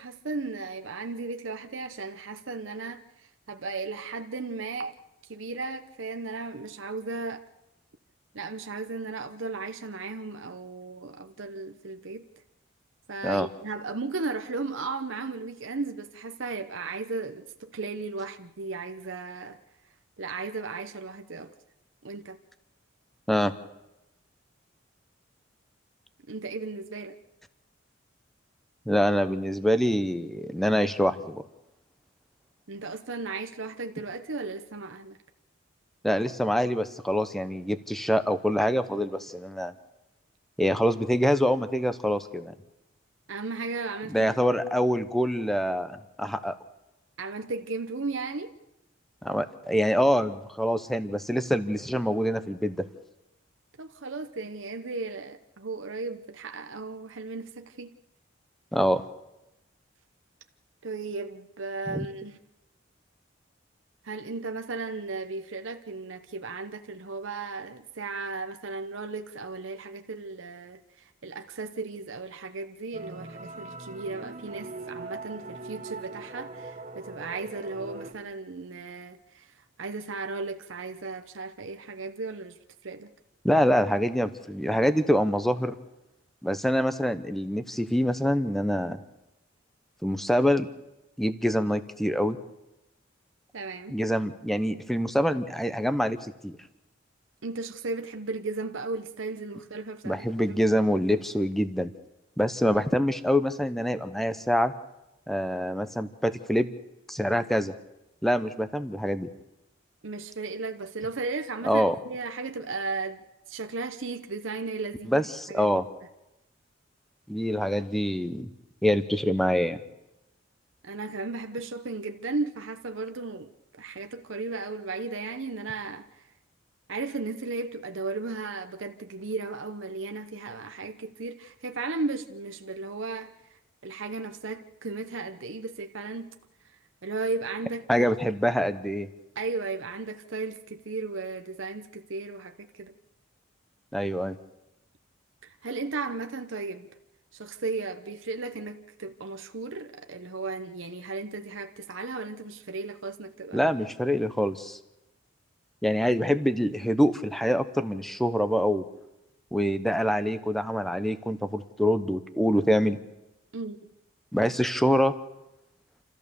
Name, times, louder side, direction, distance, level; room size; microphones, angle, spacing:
voice 1, 0.0-3.0 3.5-4.9 5.3-7.4 8.3-12.3 13.1-19.6 20.2-21.5 22.0-22.4 26.3-27.1 32.7-35.2 43.3-44.3 44.6-44.7 47.2-48.5 53.8-57.9 60.8-62.4 64.0-79.5 79.8-82.6 82.8-83.1 93.5-94.0 97.4-100.7 110.0-115.2 115.5-115.7 120.8-126.2 126.9-136.3 137.0-138.1 139.4-142.9 145.4-146.9 147.3-153.7 163.5-163.8, right 3 dB, 80° right, 0.9 m, -35 dB
voice 2, 28.9-31.4 36.0-39.7 40.6-42.5 44.1-46.5 49.2-52.8 58.7-59.0 61.9-62.1 83.4-85.8 86.4-89.0 90.0-90.7 91.2-92.4 93.9-96.6 100.0-101.9 102.4-104.7 105.3-106.7 107.1-107.7 108.2-109.3 111.6-112.0 115.1-115.9 117.3-118.5 118.8-119.8 137.9-139.1 143.9-144.3 153.5-154.8 155.8-158.8 159.5-163.0 164.3-165.1, equal, ahead, 0.8 m, -25 dB
sound 1, 72.9-78.1, right 2 dB, 35° right, 1.2 m, -41 dB
28.5 x 14.0 x 6.9 m
head